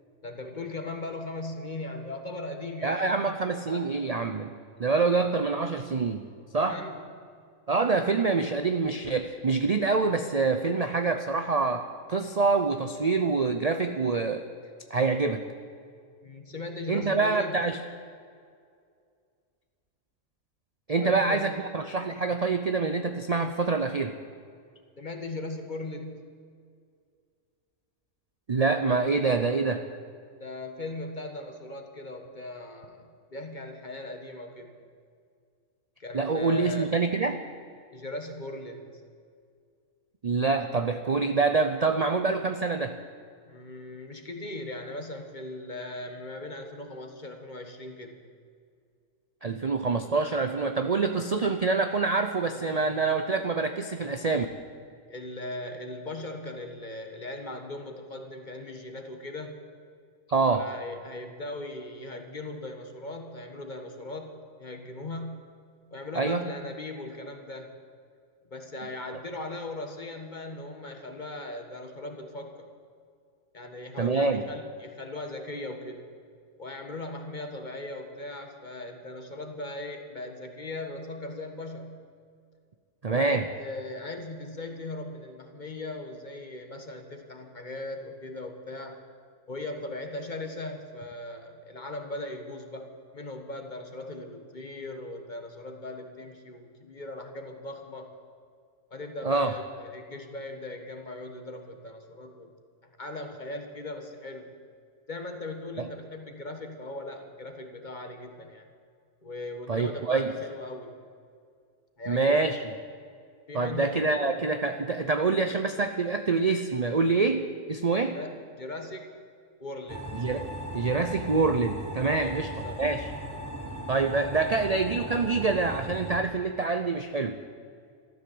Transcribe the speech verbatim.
ده انت بتقول كمان بقى له خمس سنين، يعني يعتبر قديم يعني. يا عم خمس سنين ايه يا عم؟ ده بقى له ده اكتر من عشر سنين صح؟ اه ده فيلم مش قديم، مش مش جديد قوي، بس فيلم حاجه بصراحه قصه وتصوير وجرافيك وهيعجبك. سمعت انت بقى بتاع انت بقى عايزك ترشح لي حاجه طيب كده من اللي انت بتسمعها في الفتره الاخيره. سمعت جراسيك وورلد؟ لا ما ايه ده ده ايه ده؟ ده فيلم بتاع ديناصورات كده وبتاع، بيحكي عن الحياه القديمه وكده. لا قول لي اسمه تاني كده. جراسيك وورلد. لا طب احكوا لي ده ده طب معمول بقى له كام سنه ده؟ مش كتير يعني، مثلا في ما بين ألفين وخمستاشر ألفين وعشرين كده. ألفين وخمستاشر ألفين. طب قول لي قصته يمكن انا اكون عارفه، بس ما انا قلت لك ما بركزش في الاسامي. البشر كان العلم عندهم متقدم في علم الجينات وكده. اه هيبداوا يهجنوا الديناصورات، هيعملوا ديناصورات يهجنوها ويعملوها أيوة. بقى الانابيب والكلام ده، بس هيعدلوا عليها وراثيا بقى ان هم يخلوها ديناصورات بتفكر، يعني يحاولوا يخلوها ذكيه وكده، وهيعملوا لها محميه طبيعيه وبتاع، فالديناصورات بقى ايه بقت ذكيه بتفكر زي البشر. تمام. عرفت ازاي تهرب من المحميه، وازاي مثلا تفتح الحاجات وكده وبتاع، وهي بطبيعتها شرسه، فالعالم بدأ يبوظ بقى منهم بقى الديناصورات اللي بتطير، والديناصورات بقى اللي بتمشي والكبيره الاحجام الضخمه، وهتبدأ بقى اه الجيش بقى يبدأ يتجمع يقعد يضرب في الديناصورات و... عالم خيال كده بس حلو. زي ما انت بتقول انت بتحب الجرافيك، فهو لا الجرافيك بتاعه عالي جدا يعني، والجودة طيب بتاعته حلوة قوي. ماشي طيب ده كده كده ك... طب قول لي عشان بس اكتب اكتب الاسم، قول لي ايه اسمه ايه؟ جراسيك وورلد. جر... جراسيك وورلد. تمام قشطه ماشي. طيب ده ك... ده يجي له كام جيجا ده؟ عشان انت عارف ان انت عندي مش حلو.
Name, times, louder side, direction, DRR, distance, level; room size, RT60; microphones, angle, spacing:
voice 1, 0.2-3.8 6.5-7.0 16.2-17.6 20.9-21.7 25.0-26.2 30.4-34.7 36.0-37.0 37.9-38.8 43.5-48.2 52.5-53.0 55.1-59.6 60.5-65.4 65.9-67.7 68.5-72.7 73.5-76.1 76.6-82.0 83.0-89.0 89.5-98.1 98.9-102.5 103.0-104.5 105.1-108.7 109.2-110.9 112.0-112.5 113.5-114.4 118.0-119.1 119.6-120.1 122.2-122.8 124.5-124.6, left 2 dB, 35° left, 5 dB, 1.5 m, -39 dB
voice 2, 2.8-4.5 4.8-6.2 6.5-6.8 7.7-14.4 14.9-15.4 16.9-17.8 20.9-24.2 28.5-29.8 36.1-37.4 40.2-43.0 49.4-54.5 60.3-60.7 66.1-66.4 74.0-74.4 83.0-83.4 99.2-99.5 105.8-105.9 109.7-110.3 112.1-112.6 113.5-118.2 120.1-120.5 120.7-122.5 122.8-123.1 123.9-127.4, right 4 dB, 40° right, 7 dB, 0.6 m, -26 dB
sound 1, 119.9-126.2, equal, 10° right, 1.5 m, -38 dB
13.5 x 13.0 x 7.8 m, 2.2 s
omnidirectional pair, 1.5 m